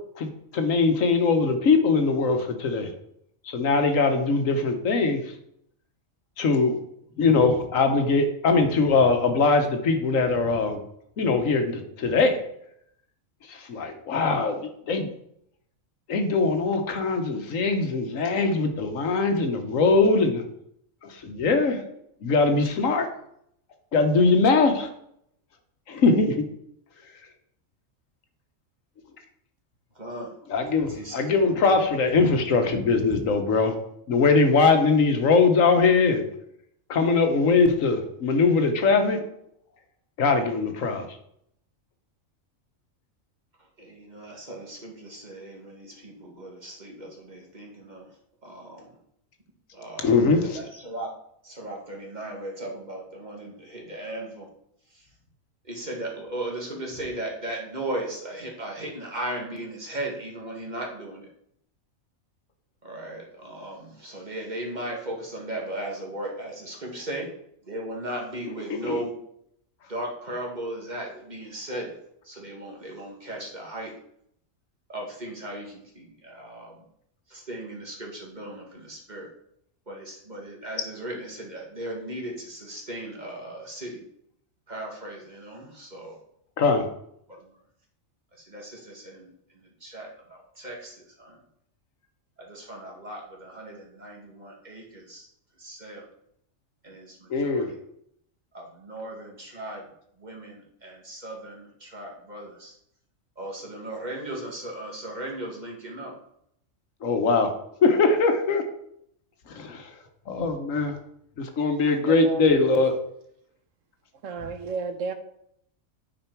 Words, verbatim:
to, to maintain all of the people in the world for today. So now they got to do different things to, you know, obligate, I mean, to uh, oblige the people that are, uh, you know, here t- today. It's like, wow, they they doing all kinds of zigs and zags with the lines and the road. And I said, yeah, you got to be smart. You got to do your math. I give I give them props for that infrastructure business though, bro. The way they widening these roads out here, coming up with ways to maneuver the traffic, gotta give them the props. Yeah, you know, that's how the scripture say when these people go to sleep, that's what they're thinking of. Um, uh, mm-hmm. Sirach, Sirach thirty-nine, where it talk about the one who hit the anvil. He said that, or the scripture say that that noise, uh, hit, uh, hitting the iron, be in his head, even when he's not doing it. All right. Um, so they they might focus on that, but as the word, as the scripture say, there will not be with no dark parable is that being said. So they won't they won't catch the height of things how you can um, staying in the scripture, building up in the spirit. But it's but it, as it's written, it said that they are needed to sustain a city. Paraphrasing, you know, so. Come. I see that sister said in, in the chat about Texas, huh? I just found a lot with one hundred ninety-one acres for sale, and it's majority mm. of northern tribe women and southern tribe brothers. Oh, so the Norreños and uh, Soreños linking up. Oh, wow. Oh, man. It's going to be a great day, Lord. Uh, yeah, definitely.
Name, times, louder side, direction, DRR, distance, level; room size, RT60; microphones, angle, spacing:
voice 1, 0.2-2.9 3.5-5.2 6.4-6.8 7.2-10.8 11.2-12.4 13.5-14.6 14.9-15.1 16.1-20.4 21.0-21.8 22.2-23.1 23.9-24.9 25.9-26.4 30.5-33.8 34.1-36.2 36.9-39.2 40.2-41.1 50.0-50.6 68.8-69.0 86.6-86.8 97.3-97.7 107.0-107.5 107.8-108.6 109.5-109.9 110.3-111.0 111.4-113.0, left 4 dB, 75° left, 6 dB, 1.4 m, -21 dB
voice 2, 30.0-30.3 30.7-31.7 43.8-48.1 48.4-48.9 49.7-51.1 51.4-54.5 54.9-55.0 55.7-61.3 62.8-67.3 67.7-69.1 69.9-71.9 72.3-73.9 74.9-76.8 77.3-79.3 79.9-84.0 84.7-86.2 87.3-87.5 88.4-89.3 89.8-91.4 92.4-95.3 95.6-96.1 96.8-97.8 98.5-99.9 100.2-102.8 103.4-106.1, right 1 dB, 35° right, -1 dB, 1.9 m, -37 dB
voice 3, 112.1-112.8 114.2-115.1, right 5 dB, 70° right, 9 dB, 1.1 m, -33 dB
9.0 x 5.0 x 4.5 m, 0.72 s
omnidirectional pair, 1.4 m